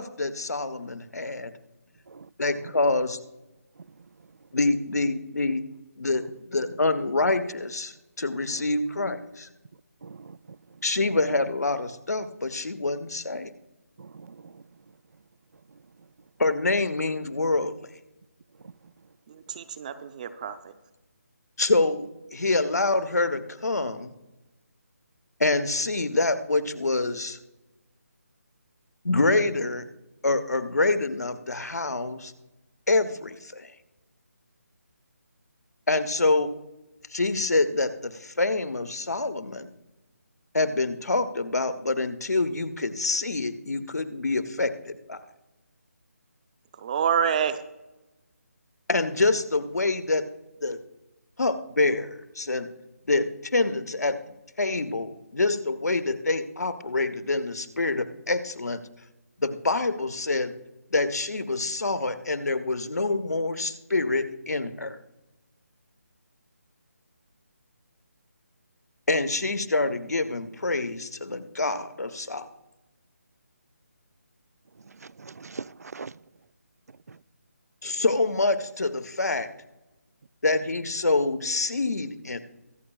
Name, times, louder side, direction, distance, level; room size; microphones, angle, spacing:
voice 1, 0.0-1.5 2.4-3.2 4.5-5.6 6.0-9.5 10.8-13.5 16.4-17.7 21.6-22.1 22.3-24.1 25.4-27.4 29.0-29.9 30.2-32.3 32.9-33.7 35.9-36.5 37.1-39.7 40.5-45.2 48.9-50.3 50.6-50.8 51.4-52.7 53.1-54.2 54.6-58.8 59.4-60.5 60.9-65.0 69.1-72.5 77.8-79.5 80.4-82.4, left 2 dB, 80° left, 1.1 m, -26 dB
voice 2, 10.0-10.6 14.0-14.6 18.6-18.7 74.8-76.2 77.1-77.2, right 4 dB, 75° right, 0.4 m, -42 dB
voice 3, 19.3-20.7 46.7-47.6, right 7 dB, 30° right, 0.7 m, -27 dB
23.5 x 8.6 x 2.4 m
figure-of-eight pair, 155°, 9 cm